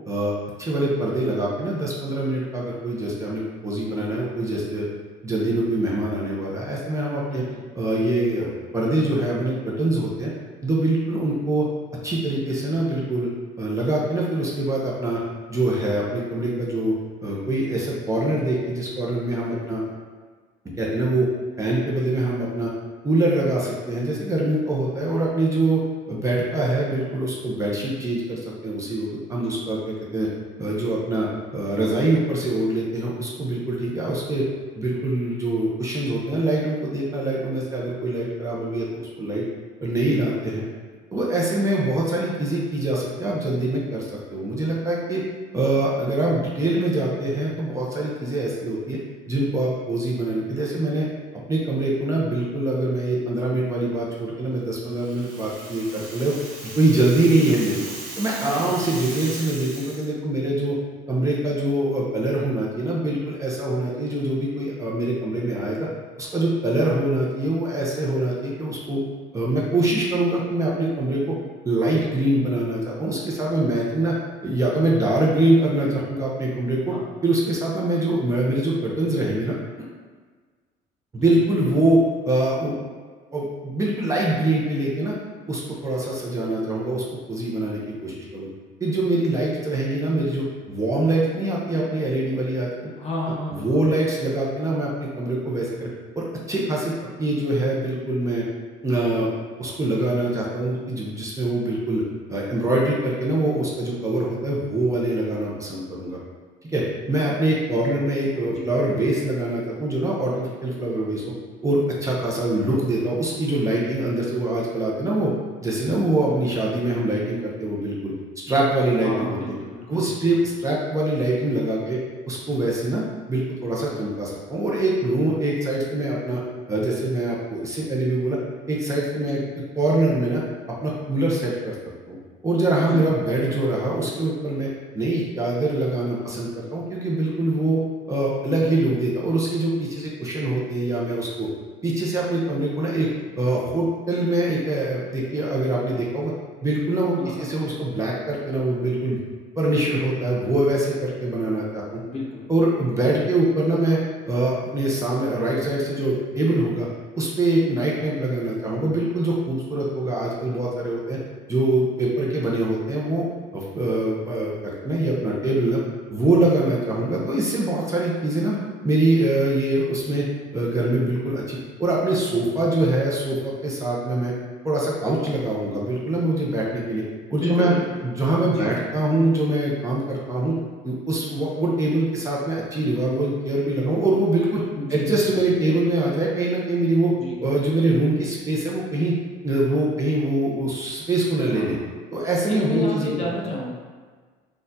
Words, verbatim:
अ, अच्छे वाले पर्दे लगा के ना दस पंद्रह मिनट का, अगर कोई जैसे हमने कोज़ी बनाना है और कोई जैसे जल्दी में कोई मेहमान आने वाला है, ऐसे में हम अपने अ, ये पर्दे जो है अपने कर्टन्स होते हैं, तो बिल्कुल उनको अच्छी तरीके से ना बिल्कुल अ, लगा के ना फिर उसके बाद अपना जो है अपने कमरे का जो अ, कोई ऐसा कॉर्नर देखे जिस कॉर्नर में हम अपना कहते हैं ना वो फैन के बदले में हम अपना कूलर लगा सकते हैं जैसे गर्मियों का होता है, और अपनी जो बेड का है बिल्कुल उसको बेडशीट चेंज कर सकते हैं उसी वक्त हम उसका क्या कहते हैं अ, जो अपना अ, रज़ाई ऊपर से ओढ़ लेते हैं उसको बिल्कुल ठीक है उसके बिल्कुल जो कुशन होते हैं लाइटों को देखना, लाइटों में से अगर कोई लाइट ख़राब हो गई है तो उसको लाइट नहीं लाते हैं। तो ऐसे में बहुत सारी चीज़ें की जा सकती है, आप जल्दी में कर सकते हो। मुझे लगता है कि अ, अगर आप डिटेल में जाते हैं तो बहुत सारी चीज़ें ऐसी होती है जिनको आप कोज़ी बनाने की, जैसे मैंने अपने कमरे को ना बिल्कुल, अगर मैं ये पंद्रह मिनट वाली बात छोड़ के ना मैं दस पंद्रह मिनट बात ये करते हुए, कोई जल्दी नहीं है मेरी, तो मैं आराम से डिटेल से मैं देखूँगा कि देखो मेरे जो कमरे का जो अ, कलर होना चाहिए ना बिल्कुल ऐसा होना चाहिए, जो जो भी कोई अ, मेरे कमरे में आएगा उसका जो कलर होना चाहिए वो ऐसे होना चाहिए कि उसको अ, मैं कोशिश करूँगा कि मैं अपने कमरे को लाइट ग्रीन बनाना चाहता हूँ। उसके साथ में मैचिंग ना, या तो मैं डार्क ग्रीन करना चाहूँगा अपने कमरे को, हाँ, फिर उसके साथ में मैं जो मैं मेरे जो कर्टन्स रहेंगे ना बिल्कुल वो अ, ओ ओ बिल्कुल लाइट ग्रीन पे लेके ना उसको थोड़ा-सा सजाना चाहूँगा, उसको कोज़ी बनाने की कोशिश करूँगा। फिर जो मेरी लाइट्स रहेंगी ना, मेरी जो वार्म लाइट्स नहीं आती है अपनी एलईडी वाली आजकल, हाँ, हाँ, हाँ। वो लाइट्स लगा के ना मैं अपने कमरे को वैसे कर, और अच्छे खासे तकिए जो है बिल्कुल मैं अ, उसको लगाना चाहता हूँ कि जि जिसमें वो बिल्कुल अ, एम्ब्रॉयडरी करके ना वो उसका जो कवर होता है वो वाले लगाना पसंद करूँगा। ठीक है? मैं अपने एक कॉर्नर में एक फ्लावर वेस लगाना चाहता हूँ, जो ना आर्टिफिशियल फ्लावर वेस हो और अच्छा खासा लुक देता हो। उसकी जो लाइटिंग अंदर से वो आजकल आते हैं ना, वो जैसे ना वो अपनी शादी में हम लाइटिंग करते हैं, वो बिल्कुल स्ट्रैप वाली हाँ, लाइटिंग हाँ, होती है। बिल्कुल, बिल्कुल। वो स्ट्रिप स्ट्रैप वाली लाइटिंग लगा के उसको वैसे ना बिल्कुल थोड़ा-सा चमका सकता हूँ, और एक रूम एक साइड से मैं अपना अ, जैसे मैं आपको इससे पहले भी बोला, एक साइड से मैं एक कॉर्नर में ना अपना कूलर सेट कर सकता हूँ। और जो रहा मेरा बेड जो रहा उसके ऊपर मैं नई चादर लगाना पसंद करता हूँ, क्योंकि बिल्कुल वो अ, अलग ही लुक देता है, और उसके जो पीछे से कुशन होते हैं, या मैं उसको पीछे से अपने कमरे को ना एक अ, होटल में एक अ, देखिए अगर आपने देखा होगा बिल्कुल ना वो हाँ, पीछे हाँ। से उसको ब्लैक करके ना वो बिल्कुल फर्निश्ड होता है, वो वैसे करके बनाना चाहता हूँ। बिल्कुल। और बेड के ऊपर ना मैं अ, अपने सामने राइट साइड से जो टेबल होगा उस पे एक नाइट लैंप लगाना चाहूँगा, बिल्कुल जो खूबसूरत होगा। आजकल बहुत सारे होते हैं जो पेपर के बने होते हैं, वो अ, फ अ, क्या कहते हैं ना, ये अपना टेबल लैंप वो लगाना चाहूँगा। तो इससे बहुत सारी चीज़ें ना मेरी अ, ये उसमें अ, घर में बिल्कुल अच्छी, और अपने सोफ़ा जो है, सोफ़ा के साथ में मैं थोड़ा-सा काउच लगाऊँगा, बिल्कुल ना मुझे बैठने के लिए। और जो बिल्कुल, मैं बिल्कुल। जहाँ मैं जी, जी। बैठता हूँ, जो मैं काम करता हूँ, उ उस वो वो टेबल के साथ में अच्छी रिवॉल्विंग चेयर भी लगाऊँ, और वो बिल्कुल जी, एडजस्ट मेरे टेबल में आ जाए। कहीं न कहीं मेरी वो जी। अ, जो मेरे रूम की स्पेस है वो कहीं अ, वो कहीं वो उस स्पेस को ना ले हाँ, ले। तो ऐसे में एक मैं वो यहाँ चीज़ पे भी जानना चाहूँगा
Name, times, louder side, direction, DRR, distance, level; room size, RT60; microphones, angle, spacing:
voice 1, 0.0-4.8 5.2-7.4 7.8-10.3 10.6-11.7 12.0-13.3 13.6-15.2 15.5-16.9 17.2-19.8 20.8-21.3 21.6-22.7 23.0-25.8 26.1-30.3 30.6-34.4 34.8-39.4 39.8-40.6 41.1-45.2 45.5-49.0 49.3-51.1 51.5-56.3 56.8-57.8 58.2-60.8 61.1-65.9 66.2-69.0 69.3-71.3 71.6-74.1 74.4-76.9 77.2-79.5 81.1-82.0 82.2-82.8 83.3-85.2 85.5-88.5 88.8-92.9 93.5-95.9 96.2-96.9 97.2-98.4 98.8-99.3 99.6-102.0 102.3-106.2 106.7-111.2 111.6-115.3 115.6-118.1 118.5-119.6 119.9-122.0 122.3-123.0 123.3-126.4 126.7-128.4 128.7-129.4 129.7-130.4 130.8-131.7 132.1-132.2 132.4-134.7 134.9-137.8 138.1-141.5 141.8-143.1 143.4-146.3 146.6-149.2 149.6-152.0 152.5-154.0 154.3-156.9 157.2-161.2 161.5-163.3 163.5-165.8 166.1-168.6 168.8-170.3 170.5-174.3 174.6-177.0 177.3-177.8 178.0-180.5 180.8-184.6 184.9-187.1 187.4-189.2 189.4-191.8 192.1-193.3, right 1 dB, 20° right, -4 dB, 0.7 m, -24 dB
voice 2, 19.5-19.8 29.3-29.6 40.1-40.3 58.4-58.6 76.9-77.0 81.2-81.3 93.0-93.9 108.4-108.7 119.0-120.1 129.3-129.5 132.9-133.1 147.2-147.5 152.0-152.5 177.3-177.9 178.5-178.7 184.7-185.2 187.2-187.4 191.4-191.8 192.5-193.7, left 2 dB, 40° left, -3 dB, 0.8 m, -31 dB
Rattle (instrument), 54.9-60.1, right 2 dB, 50° right, 1.2 m, -37 dB
4.2 x 2.4 x 2.7 m, 1.5 s
cardioid pair, 110°, 17 cm